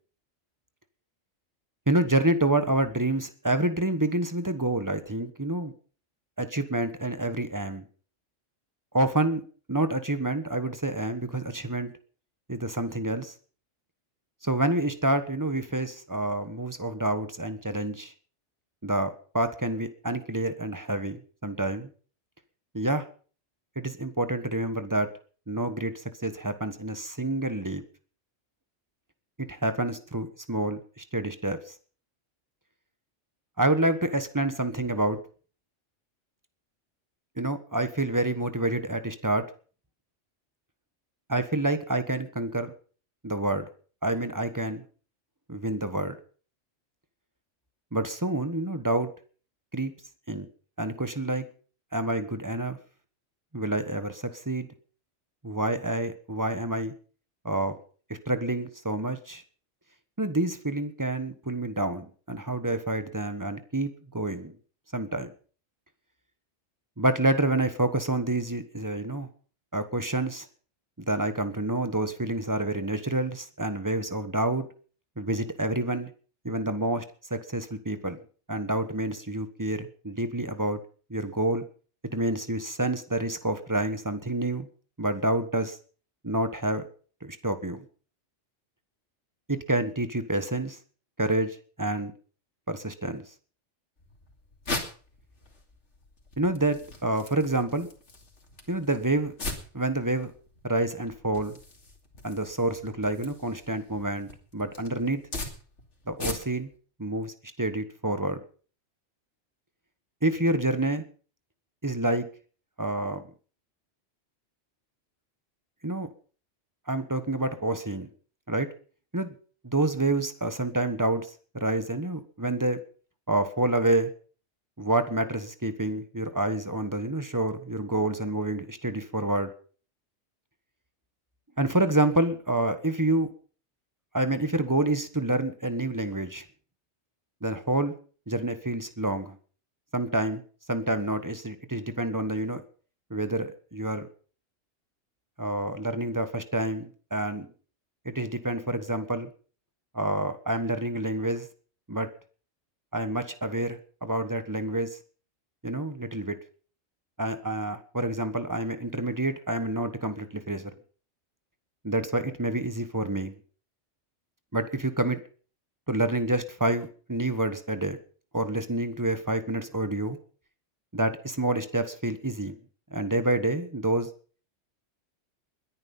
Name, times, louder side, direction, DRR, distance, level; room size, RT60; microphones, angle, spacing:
voice 1, 1.9-5.7 6.4-7.9 8.9-9.4 9.7-11.9 12.5-13.3 14.4-18.1 18.8-21.9 22.7-23.1 23.8-25.1 25.5-25.9 26.2-27.8 29.4-31.6 33.6-35.2 37.4-39.4 41.3-42.7 43.2-43.7 44.0-44.8 45.5-46.2 47.9-49.1 49.7-49.9 50.3-50.5 50.8-51.4 51.9-52.8 53.5-54.7 55.4-56.9 57.4-57.8 58.3-59.4 60.2-64.5 64.9-65.3 67.0-69.3 69.7-70.5 71.1-74.7 75.2-76.1 76.4-77.0 77.3-78.2 78.5-80.8 81.1-81.6 82.1-84.7 85.0-85.8 86.2-86.8 87.2-87.8 89.5-90.8 91.2-92.1 92.7-93.2 96.4-97.9 98.7-99.3 99.7-100.3 100.6-101.6 102.2-105.2 106.1-106.7 107.0-108.4 110.2-111.0 111.8-112.3 112.8-113.2 115.8-116.1 116.9-118.1 118.5-118.7 119.1-119.3 119.6-121.3 121.5-122.8 123.3-124.1 124.8-129.5 131.6-133.3 134.1-136.4 137.4-137.9 138.3-139.3 139.9-140.4 140.7-142.6 143.1-144.1 145.4-147.5 148.0-149.3 149.9-151.5 151.9-152.1 152.9-154.9 155.6-156.4 157.2-160.7 161.8-163.4 164.5-165.2 165.9-168.0 168.3-170.2 170.9-172.5 172.9-174.1, right 1 dB, 15° right, 10 dB, 1.3 m, -28 dB
sound 1, 94.0-106.8, left 2 dB, 75° left, 3.1 m, -41 dB
21.0 x 10.5 x 5.5 m, 0.41 s
omnidirectional pair, 1.2 m